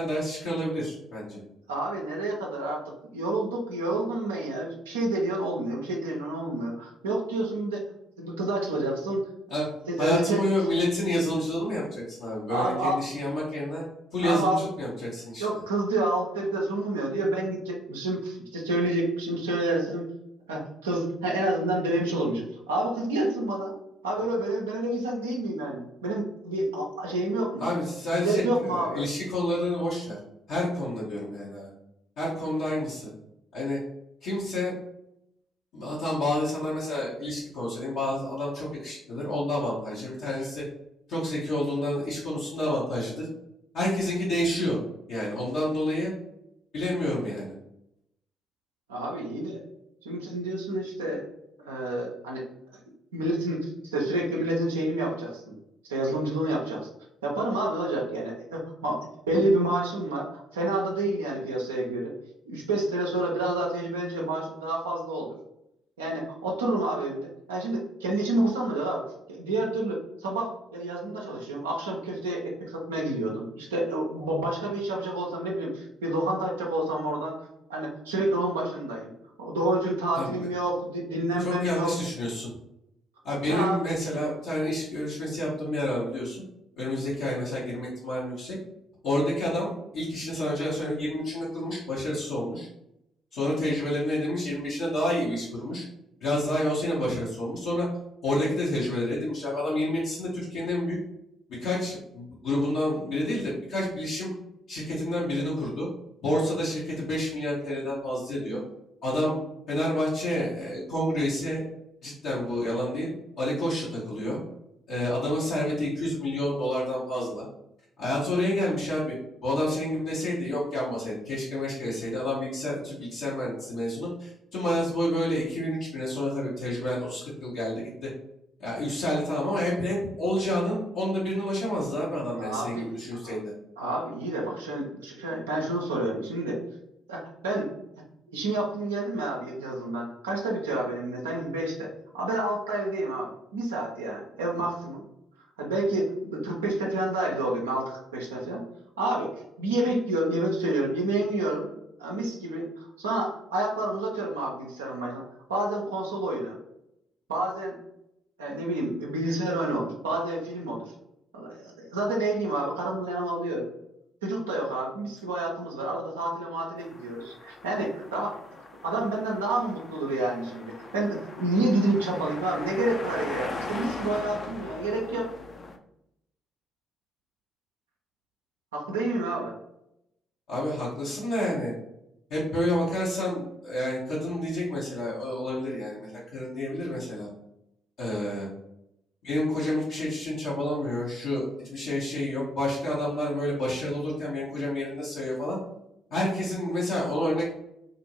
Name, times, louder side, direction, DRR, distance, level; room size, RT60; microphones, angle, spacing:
voice 1, 0.0-1.4 9.5-9.7 10.0-13.8 14.1-15.6 27.6-30.2 30.5-31.7 32.2-33.1 33.5-33.8 34.2-34.7 35.7-40.6 41.1-43.3 43.7-44.8 45.1-46.1 46.7-47.5 80.2-80.5 81.4-82.5 83.2-86.4 86.8-88.6 89.0-92.7 93.3-95.8 96.2-97.9 98.2-101.0 101.6-104.3 104.7-105.9 106.2-108.6 109.0-109.4 109.7-111.6 112.0-113.1 113.4-114.4 114.9-117.5 118.0-119.1 119.4-128.1 128.6-133.5 180.5-181.7 182.3-187.3 188.0-188.5 189.2-195.6 196.1-197.5, left 1 dB, 70° left, -8 dB, 0.8 m, -29 dB
voice 2, 1.7-2.8 3.1-7.8 8.2-9.2 9.9-10.4 12.5-13.0 14.2-14.6 15.4-20.1 20.5-23.7 24.0-27.7 28.1-29.0 48.9-49.6 50.0-51.2 51.6-52.4 53.1-55.5 55.8-56.9 57.2-59.0 59.3-62.1 62.5-65.3 66.0-77.4 77.7-79.1 79.4-81.9 83.4-83.9 132.4-133.4 133.8-136.6 137.1-137.7 138.3-145.0 145.6-148.6 149.0-149.3 149.6-151.7 152.0-156.5 157.3-157.8 158.4-160.9 161.3-163.7 164.2-168.4 168.8-175.3 178.7-179.5, right 1 dB, 85° right, -1 dB, 0.4 m, -29 dB
sound 1, 166.8-175.8, left 3 dB, 40° left, 0.4 m, -40 dB
2.5 x 2.5 x 2.8 m, 0.80 s
hypercardioid pair, 45°, 0 cm